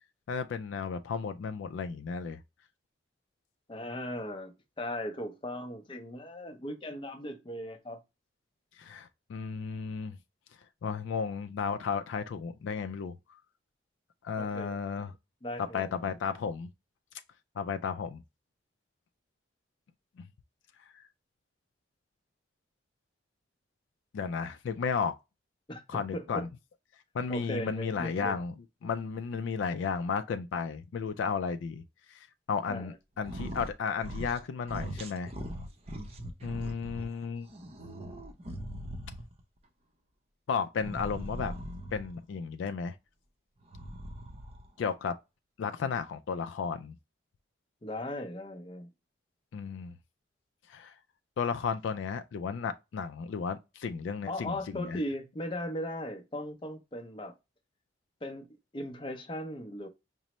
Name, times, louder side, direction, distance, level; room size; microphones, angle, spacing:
voice 1, 0.3-2.4 8.8-10.2 10.8-13.1 14.2-15.1 15.7-16.7 17.6-18.2 24.1-25.1 25.9-26.5 27.1-28.5 28.8-31.8 32.5-35.3 36.4-37.5 40.5-41.5 41.9-42.9 44.8-45.1 45.6-46.9 49.5-49.9 50.7-50.9 51.4-55.0, left 6 dB, 80° left, 0.3 m, -33 dB
voice 2, 3.7-8.0 14.4-14.8 15.4-16.2 25.7-26.5 27.3-28.4 32.7-32.9 47.8-48.9 54.3-57.3 58.2-58.5 58.7-59.9, left 1 dB, 25° left, 0.6 m, -38 dB
sound 1, 33.2-33.7 34.0-34.4 34.7-37.1 37.5-39.4 40.8-42.2 43.6-44.7, equal, 30° right, 0.5 m, -40 dB
5.3 x 2.0 x 2.9 m
head